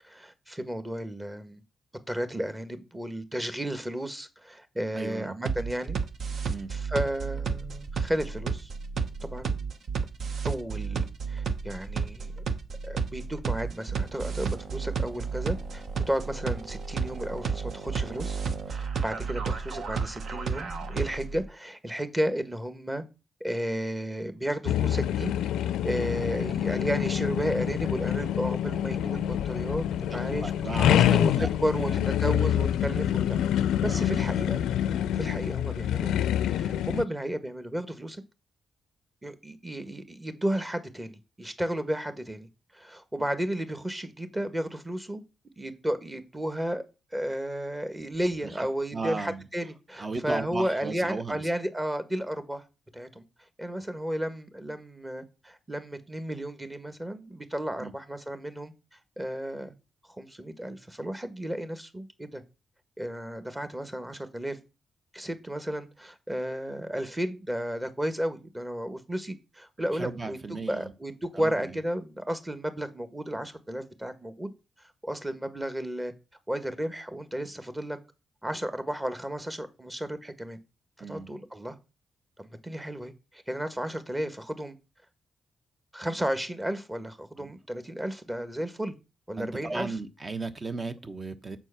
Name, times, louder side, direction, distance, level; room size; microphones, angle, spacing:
voice 1, 0.0-1.6 2.1-6.0 6.7-8.7 9.3-9.6 10.4-12.4 12.8-18.4 18.7-23.0 23.4-25.3 25.6-29.8 30.1-34.6 35.1-36.2 36.5-38.2 39.2-45.2 45.6-46.8 47.1-52.6 52.9-53.2 53.6-58.7 59.2-59.7 60.1-62.4 63.0-64.6 65.1-70.4 70.7-74.5 75.0-76.1 76.5-78.0 78.4-80.6 81.1-81.7 82.4-84.7 85.9-88.9 89.3-89.9, right 1 dB, 20° right, 1.6 m, -33 dB
voice 2, 4.9-5.3 6.5-6.7 30.1-31.5 31.8-32.1 32.9-33.0 33.9-34.1 48.6-49.4 50.0-51.4 57.8-57.9 69.9-70.9 71.3-71.8 81.0-81.3 87.4-87.5 89.4-91.6, right 3 dB, 40° right, 1.1 m, -36 dB
sound 1, 5.5-21.4, right 5 dB, 65° right, 1.0 m, -32 dB
sound 2, 24.7-37.0, left 10 dB, 85° left, 0.4 m, -26 dB
7.2 x 4.5 x 5.7 m
supercardioid pair, 50°, 0 cm